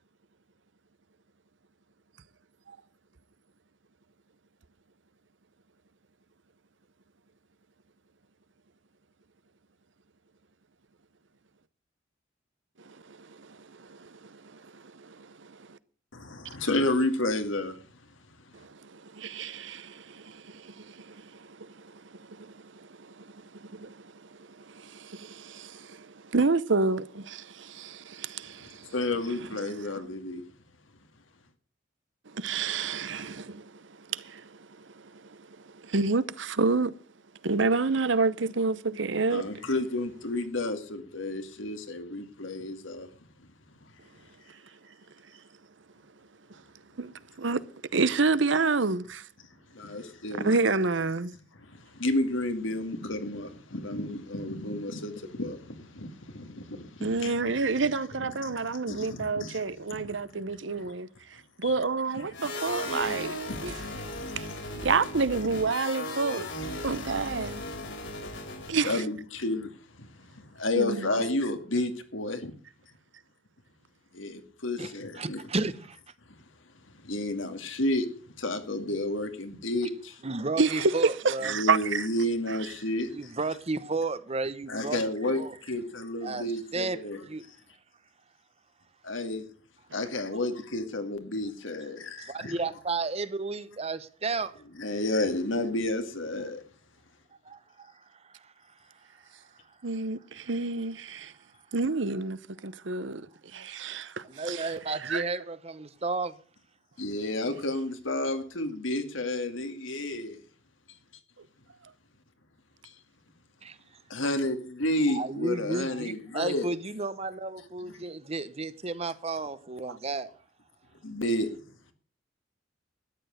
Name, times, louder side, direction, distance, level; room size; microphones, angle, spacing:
voice 1, 12.9-15.8 18.6-22.0 22.3-24.0 24.6-28.9 32.3-33.7 34.0-34.6 35.0-35.4 35.8-36.9 37.4-39.5 47.0-47.6 47.9-49.3 50.4-51.3 57.0-61.1 61.6-63.7 64.4-64.5 64.8-66.5 66.8-67.6 68.7-69.0 70.7-71.1 80.6-82.1 99.8-101.3 101.7-102.4 102.6-104.7 105.0-105.2 119.9-120.0, right 4 dB, 70° right, 0.9 m, -29 dB
voice 2, 16.1-17.8 28.9-30.4 39.3-43.1 49.7-50.6 51.5-57.5 58.2-60.3 60.7-60.9 61.6-61.8 62.1-62.3 63.5-64.4 66.8-66.9 67.8-72.5 74.1-75.4 77.0-80.2 81.4-83.3 84.7-87.6 89.0-89.5 89.9-92.5 94.8-96.6 107.0-110.4 110.9-111.0 112.8-112.9 114.1-116.7 121.0-121.5, left 1 dB, 80° left, 2.4 m, -31 dB
sound 1, 62.3-68.9, left 1 dB, 65° left, 3.6 m, -37 dB
voice 3, 74.8-76.0 80.2-81.5 83.1-85.0 85.3-85.5 86.2-86.5 86.7-87.4 92.2-94.5 97.5-97.9 104.2-106.3 113.6-113.8 115.1-120.3, right 3 dB, 30° right, 0.9 m, -33 dB
13.5 x 10.5 x 6.6 m
head